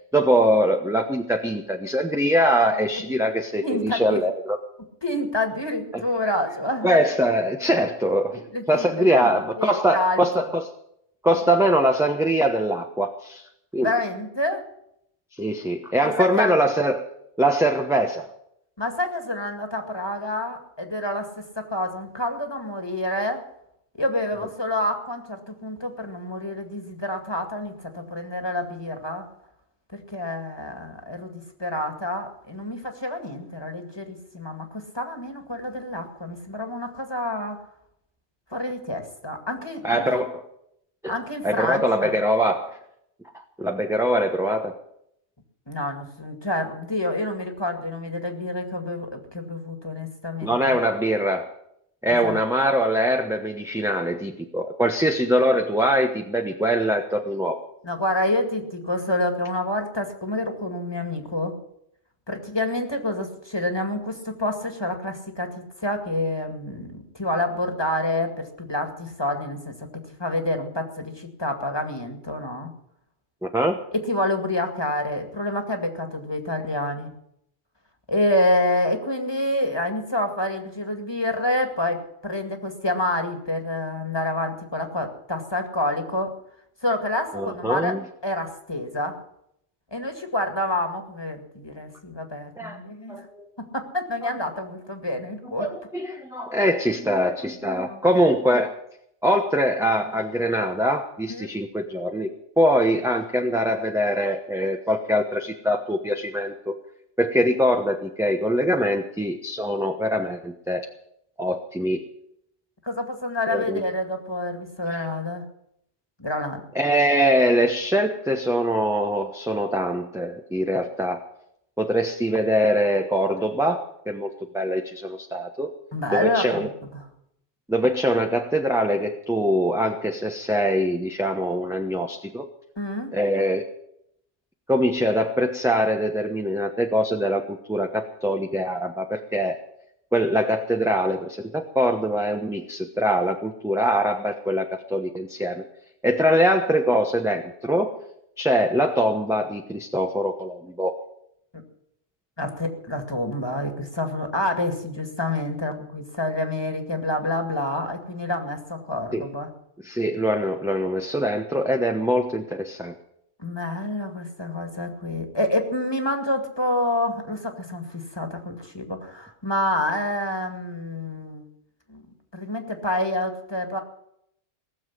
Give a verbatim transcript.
Dopo la la quinta pinta di sangria esci di là che sei Pinta felice e di allegro. pinta addirittura, cioè Questa, certo, le la pinte sangria di di costa, costa, stracci. cos- costa meno la sangria dell'acqua. Quindi, Veramente? sì, sì, e Ma sai ancor che meno la, an- ser- la cerveza. ma sai che sono andata a Praga ed era la stessa cosa, un caldo da morire. Io bevevo solo acqua, a un certo punto per non morire disidratata ho iniziato a prendere la birra perché ero disperata e non mi faceva niente, era leggerissima, ma costava meno quello dell'acqua, mi sembrava una cosa fuori di testa. Anche, Hai, anche- prov- anche in hai provato la Francia. Begherova? La Begherova l'hai provata? No, non so- cioè, oddio, io non mi ricordo i nomi delle birre che ho, bev- che ho bevuto Non è una onestamente. birra, è un Cos'è? amaro alle erbe medicinale tipico. Qualsiasi dolore tu hai, ti bevi quella e torni nuovo. No, guarda, io ti dico solo che una volta, siccome ero con un mio amico, praticamente cosa succede? Andiamo in questo posto e c'è la classica tizia che mm, ti vuole abbordare per spillarti i soldi, nel senso che ti fa vedere un pezzo di città a pagamento, no? Ah. E ti vuole ubriacare. Il problema è che ha beccato due italiani. E, e quindi ha iniziato a fare il giro di birre, poi prende questi amari per eh, andare avanti con la co- tassa alcolico, solo che la secondo Ah. me era stesa e noi ci guardavamo come per dire sì, vabbè, non non gli è andata molto bene il colpo. E ci sta, ci sta. Comunque, oltre a, a Grenada, visti i Mm? cinque giorni, puoi anche andare a vedere eh, qualche altra città a tuo piacimento, perché ricordati che i collegamenti sono veramente ottimi. Cosa posso andare a Eh, vedere dopo aver visto Granada? Granada. E le scelte sono, sono tante in realtà. Potresti vedere Cordoba, che è molto bella e ci sono stato, dove c'è un- Bello. dove c'è una cattedrale che tu, anche se sei, diciamo, un agnostico, Mm? eh, cominci ad apprezzare determinate cose della cultura cattolica e araba, perché quel- la cattedrale presente a Cordova è un mix tra la cultura araba e quella cattolica insieme. E tra le altre cose dentro c'è la tomba di Cristoforo Colombo. La, te- la tomba di Cristoforo. Ah, beh, sì, giustamente, la conquista delle Americhe, bla bla bla, e quindi l'ha messo a Sì, Cordoba. sì, lo hanno, lo hanno messo dentro ed è molto interessante. Bella questa cosa qui. E, e mi mangio tipo, lo so che sono fissata col cibo, ma ehm, praticamente paella tutte le pa-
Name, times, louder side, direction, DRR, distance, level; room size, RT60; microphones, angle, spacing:
voice 1, 0.1-4.6 5.9-6.0 6.8-8.4 8.7-10.7 11.2-13.4 13.7-13.9 15.4-17.1 17.4-18.3 39.8-40.4 41.0-42.8 43.6-44.8 50.4-51.5 52.0-57.6 73.4-73.8 87.3-88.0 92.6-92.8 93.1-93.4 94.2-94.3 95.6-98.7 99.2-102.3 102.6-106.7 107.2-110.9 111.4-112.0 113.5-113.8 116.7-121.2 121.8-125.7 126.1-126.7 127.7-132.5 133.1-133.6 134.7-139.6 140.1-145.6 146.0-147.9 148.4-151.0 159.1-159.2 159.8-162.9, equal, 5° right, 3 dB, 1.0 m, -23 dB
voice 2, 3.6-4.2 5.0-6.9 8.5-9.3 9.6-10.5 11.3-11.4 13.8-14.6 16.0-16.6 18.8-23.4 24.0-29.2 29.9-37.6 38.5-40.3 41.1-42.1 45.7-50.8 52.1-52.4 57.8-61.5 62.3-72.7 73.9-77.1 78.1-86.3 86.8-87.9 88.2-89.1 89.9-93.2 93.7-95.7 97.6-98.0 101.3-101.5 112.8-115.4 116.2-116.6 125.9-127.0 132.8-133.1 151.5-151.6 152.4-159.5 163.4-171.5 171.9-172.0 172.3-173.8, left 1 dB, 20° left, 5 dB, 2.2 m, -28 dB
19.0 x 7.3 x 9.6 m, 0.74 s
omnidirectional pair, 1.2 m